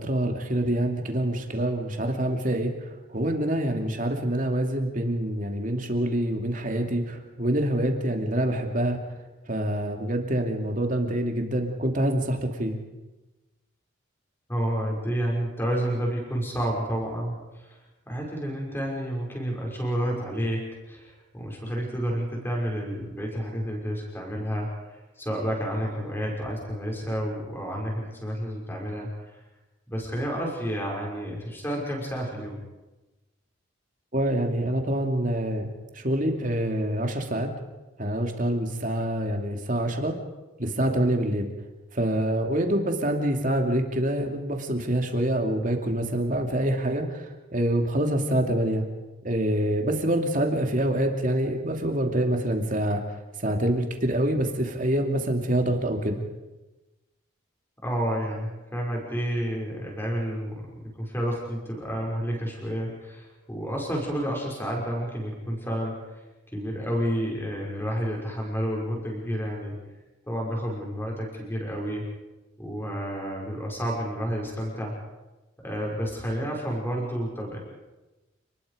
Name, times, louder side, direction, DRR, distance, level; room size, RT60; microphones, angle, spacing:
voice 1, 0.0-2.7 3.1-9.0 9.5-12.8 34.1-37.5 38.0-40.1 40.6-41.5 41.9-48.9 49.2-53.0 53.4-56.2, right 1 dB, 40° right, 3 dB, 2.7 m, -26 dB
voice 2, 14.5-17.8 18.1-29.3 29.9-32.6 57.8-66.2 66.5-69.8 70.3-72.0 72.6-74.9 75.6-77.6, equal, 10° left, -1 dB, 6.1 m, -30 dB
29.5 x 20.5 x 5.2 m, 1.1 s
head